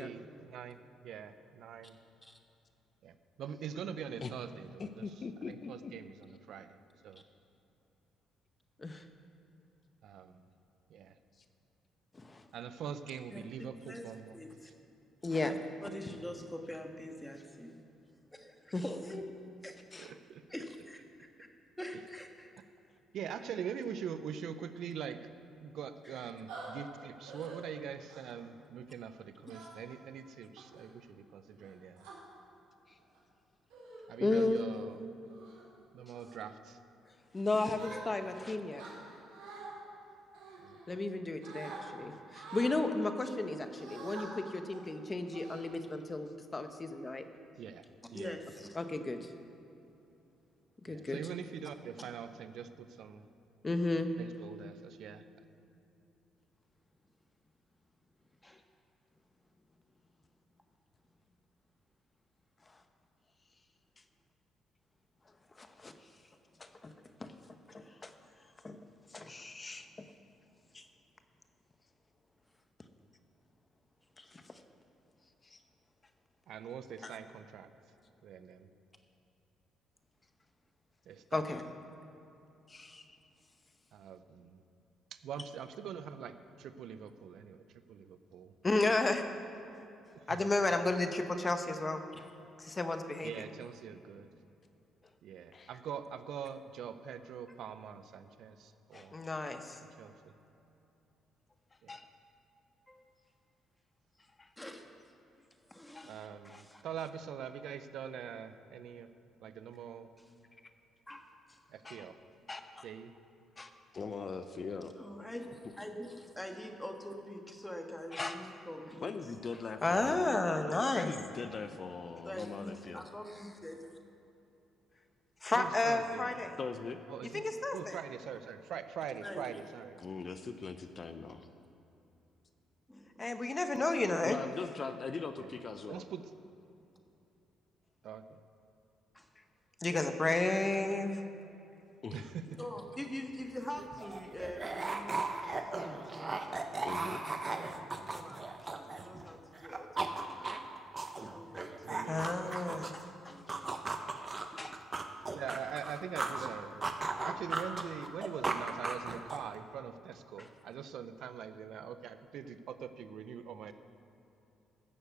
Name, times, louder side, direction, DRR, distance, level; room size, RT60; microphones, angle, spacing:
voice 1, 0.0-2.0 3.0-5.0 5.5-6.8 7.0-7.2 10.0-10.5 10.9-11.1 12.5-14.4 20.0-20.4 23.1-25.2 25.6-32.0 34.1-35.0 35.9-36.8 40.6-41.0 47.6-47.9 48.1-48.4 50.9-53.3 54.2-55.2 76.5-77.7 78.2-78.7 81.1-81.5 83.9-84.6 85.1-88.5 90.1-90.5 93.2-94.3 95.2-99.2 100.0-100.3 101.8-102.0 106.0-109.1 109.4-110.1 111.7-112.1 112.8-113.1 120.6-121.0 125.5-126.4 127.1-130.0 134.0-134.1 135.4-135.5 135.9-136.3 138.0-138.4 142.1-142.6 151.8-152.9 155.3-157.0 157.2-163.7, right 8 dB, 70° right, 11 dB, 0.6 m, -44 dB
voice 2, 4.8-5.9 11.4-11.5 95.5-95.7 113.9-114.9 115.6-115.7 119.0-120.3 120.9-123.0 126.6-127.0 130.0-131.4 134.2-136.0 142.0-142.2 146.8-147.2, left 5 dB, 40° left, 9 dB, 0.7 m, -41 dB
voice 3, 13.3-14.7 15.4-17.8 18.3-19.3 19.6-19.8 20.5-21.0 21.4-21.5 21.8-22.5 26.0-26.3 36.1-36.2 37.9-38.0 48.1-48.8 58.4-58.6 88.8-89.0 102.9-103.0 104.6-104.8 105.7-106.8 111.1-111.6 115.0-119.1 120.1-120.2 120.8-121.0 122.2-123.9 129.2-129.4 132.9-133.2 139.1-139.3 142.2-147.2 147.8-150.7 151.3-152.4 152.7-152.8 153.2-153.8 154.5-154.8 160.4-160.5, left 1 dB, 10° left, 4 dB, 1.5 m, -46 dB
sound 1, 26.5-26.7 27.2-27.6 28.1-28.4 29.5-29.9 30.6-30.9 31.6-32.2 33.0-33.2 33.7-34.1 34.5-34.8 35.3-35.6 36.1-36.4 37.7-38.4 38.7-39.7 40.3-41.1 41.4-41.8 42.3-42.7 43.7-44.3 44.7-44.9 45.3-46.0, right 4 dB, 85° right, 3.6 m, -48 dB
voice 4, 34.2-34.7 37.3-38.8 40.9-47.2 48.7-49.2 50.8-51.2 53.6-54.1 65.6-65.9 66.6-66.9 67.2-67.3 67.7-68.1 68.6-68.8 69.1-69.9 70.7-70.9 74.2-74.3 77.0-77.1 81.3-81.6 82.7-83.0 88.6-89.2 90.3-92.2 92.6-93.3 98.9-99.8 101.9-102.0 105.9-106.1 106.5-106.6 111.8-112.0 112.5-112.8 113.6-113.7 118.1-118.4 119.8-121.1 125.4-126.5 127.3-128.0 133.2-134.4 139.8-141.2 152.1-153.4 154.6-154.8, left 2 dB, 25° left, 8 dB, 1.0 m, -33 dB
sound 2, 143.4-143.5 143.7-149.3 149.6-153.1 153.5-156.5 156.8-159.6, right 3 dB, 30° right, 1.1 m, -37 dB
14.0 x 6.6 x 8.2 m, 2.9 s
cardioid pair, 80°, 0 cm